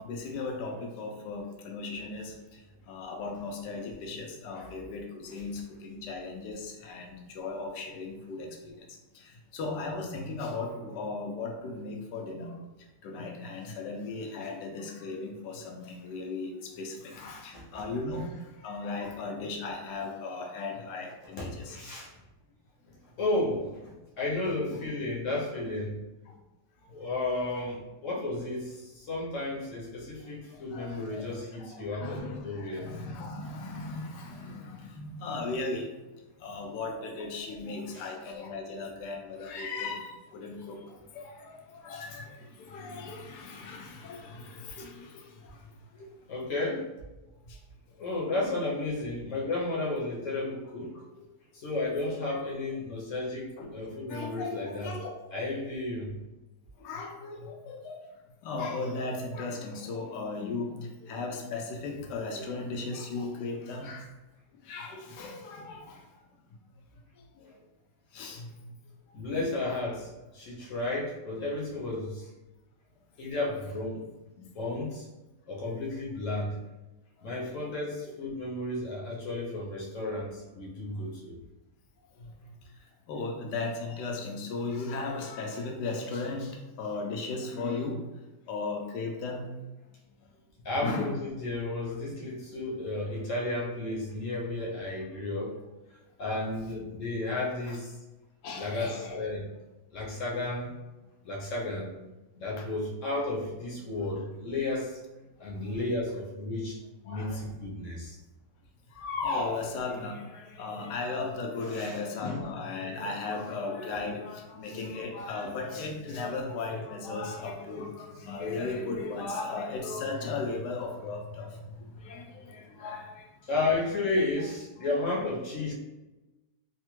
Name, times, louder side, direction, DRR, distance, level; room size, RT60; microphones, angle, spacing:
voice 1, 0.0-2.3 2.9-8.8 9.5-12.5 13.0-16.5 16.8-18.3 18.6-21.8 24.7-24.9 30.7-35.9 36.4-40.8 41.1-45.2 46.0-46.1 51.2-51.3 52.0-52.4 53.6-53.7 54.1-55.2 56.8-58.0 58.4-64.1 64.7-66.0 68.1-68.5 77.4-77.6 83.1-88.0 88.5-89.5 90.8-91.1 95.4-95.5 97.6-97.8 98.4-99.2 102.6-102.7 107.1-107.4 109.0-121.5 122.0-123.2, left 3 dB, 85° left, 2 dB, 1.2 m, -36 dB
voice 2, 17.5-17.8 21.4-22.1 22.8-25.9 26.9-32.8 37.9-38.1 40.9-41.0 46.3-46.9 48.0-51.0 51.5-55.0 55.3-56.1 69.1-72.3 73.2-74.1 74.3-75.1 75.5-76.6 77.2-81.4 90.6-95.6 95.9-98.0 98.6-99.5 99.9-100.8 101.2-101.9 102.4-105.0 105.4-106.8 107.0-108.2 111.6-112.0 112.3-112.4 123.4-125.7, left 2 dB, 60° left, -4 dB, 0.9 m, -33 dB
3.3 x 2.1 x 3.0 m, 1.1 s
omnidirectional pair, 1.8 m